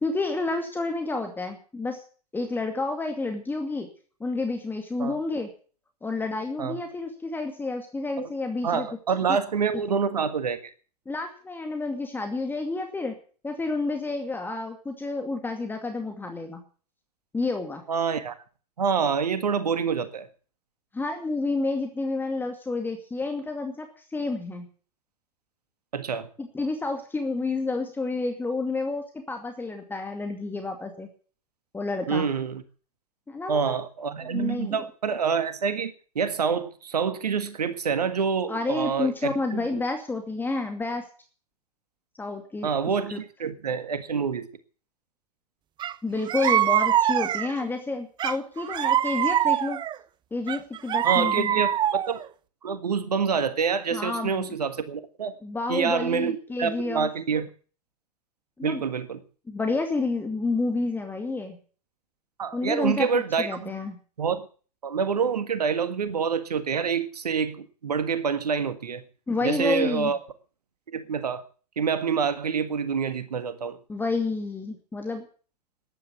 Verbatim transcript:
क्योंकि love story में क्या होता है, बस एक लड़का होगा एक लड़की होगी, उनके बीच में इश्यूज हाँ होंगे और लड़ाई होगी, हाँ या फिर उसकी साइड से या उसकी साइड से या बीच हाँ में कुछ और कुछ लास्ट में वो दोनों साथ हो जाएंगे। लास्ट में एंड में उनकी शादी हो जाएगी, या फिर या फिर उनमें से एक, आ, कुछ उल्टा सीधा कदम उठा लेगा, ये होगा। हाँ यार, हाँ ये थोड़ा बोरिंग हो जाता है। हर मूवी में जितनी भी मैंने लव स्टोरी देखी है इनका कंसेप्ट सेम है। अच्छा। कितनी भी साउथ की मूवीज लव स्टोरी देख लो, उनमें वो उसके पापा से लड़ता है, लड़की के पापा से, वो लड़का, हम्म हम्म, है ना, हाँ मतलब और एंड में नहीं। मतलब पर अ, ऐसा है कि यार साउथ साउथ की जो स्क्रिप्ट्स है ना जो अरे पूछो मत भाई, एक्शन, बेस्ट होती हैं, बेस्ट साउथ की। हाँ वो अच्छी स्क्रिप्ट है एक्शन मूवीज की। बिल्कुल बहुत अच्छी होती हैं, जैसे साउथ की तो है, केजीएफ देख लो, केजीएफ कितनी बेस्ट हाँ मूवी है। केजीएफ मतलब गूज बम्स आ जाते हैं यार, जैसे उसने हाँ, उस हिसाब से बोला था कि यार बाहुबली, मेरे मैं अपनी माँ केजीएफ, के लिए। बिल्कुल मतलब बिल्कुल। बढ़िया सीरीज मूवीज है भाई ये, हाँ उनके यार उनके कंसेप्ट पर अच्छे डायलॉग रहते हैं। बहुत, मैं बोल रहा हूँ उनके डायलॉग्स भी बहुत अच्छे होते हैं यार, एक से एक बढ़ के पंच लाइन होती है। वही जैसे वही क्लिप में था कि मैं अपनी माँ के लिए पूरी दुनिया जीतना चाहता हूँ। वही मतलब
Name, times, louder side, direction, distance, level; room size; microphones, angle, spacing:
voice 1, 0.0-2.0 2.3-3.9 4.2-5.5 6.0-8.9 9.3-9.4 11.1-13.2 13.4-16.6 17.3-17.8 20.9-24.7 26.4-31.1 31.7-32.3 33.3-33.7 34.2-34.8 38.5-41.0 42.2-42.7 43.1-43.2 46.0-49.8 50.3-51.6 53.9-54.5 55.4-57.1 58.6-58.8 59.5-61.6 62.5-64.0 69.3-70.1 73.9-75.2, left 3 dB, 10° left, 2.3 m, -29 dB
voice 2, 8.6-10.6 17.9-18.3 18.8-20.3 25.9-26.3 32.1-32.6 33.5-39.6 42.6-44.5 51.0-52.2 52.6-55.4 55.7-57.5 58.6-59.2 62.4-63.7 64.2-64.4 64.8-69.0 69.4-70.2 70.9-71.4 71.8-73.8, right 6 dB, 70° right, 1.6 m, -27 dB
sound 1, 45.8-45.9 46.3-47.6 48.2-50.0 50.5-52.2, right 11 dB, 20° right, 0.7 m, -24 dB
14.0 x 10.5 x 8.3 m
figure-of-eight pair, 95°, 21 cm